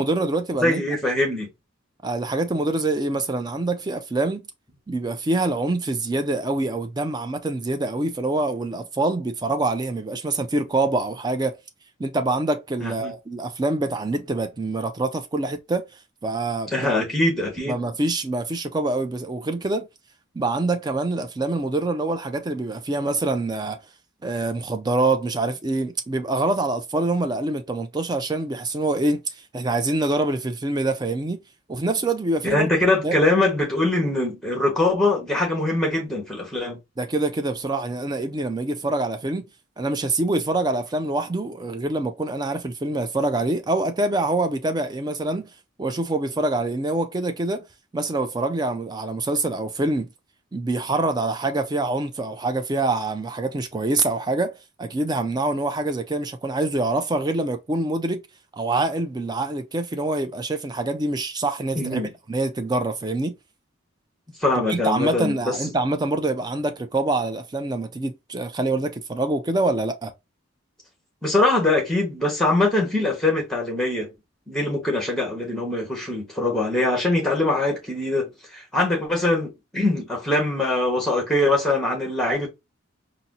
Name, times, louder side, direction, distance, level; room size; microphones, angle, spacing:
voice 1, 0.0-0.8 2.0-4.4 4.9-11.6 12.0-15.8 16.2-17.0 17.7-19.9 20.3-23.8 24.2-31.4 31.7-32.7 33.0-33.2 37.0-39.4 39.8-45.5 45.8-47.6 47.9-50.1 50.5-58.2 58.5-62.0 62.3-63.3 64.7-70.1, right 2 dB, 20° right, 0.3 m, -25 dB
voice 2, 0.6-1.5 12.8-13.1 16.7-17.8 32.5-36.8 61.7-62.1 64.4-65.6 71.2-74.1 74.5-82.5, left 2 dB, ahead, 1.0 m, -22 dB
4.1 x 2.0 x 2.5 m
head